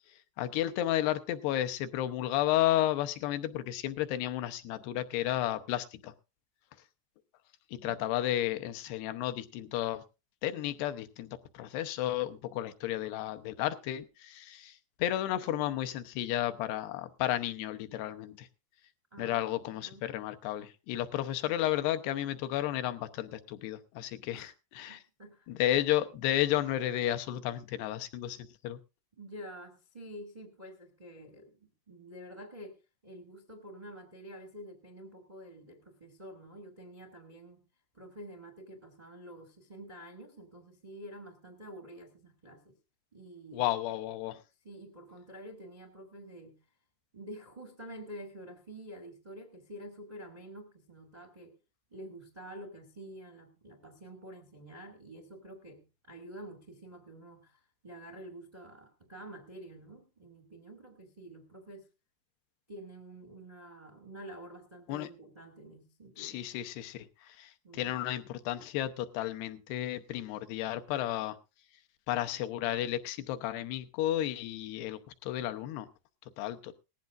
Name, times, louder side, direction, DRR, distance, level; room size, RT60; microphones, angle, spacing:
voice 1, 0.4-6.1 7.7-10.0 10.4-11.3 11.6-14.7 15.0-18.5 19.2-25.0 25.5-28.4 28.6-28.8 43.5-44.3 64.9-65.1 66.2-67.1 67.4-71.4 72.1-75.9 76.4-76.7, left 13 dB, 80° left, 10 dB, 2.9 m, -32 dB
voice 2, 7.8-8.2 19.1-20.1 24.3-24.5 24.9-25.5 29.2-37.6 37.9-42.7 43.1-43.7 44.3-46.6 47.1-51.5 51.9-61.9 62.7-66.4 67.6-68.0, right 1 dB, 60° right, 5 dB, 0.4 m, -48 dB
19.0 x 15.0 x 2.5 m, 0.28 s
omnidirectional pair, 4.8 m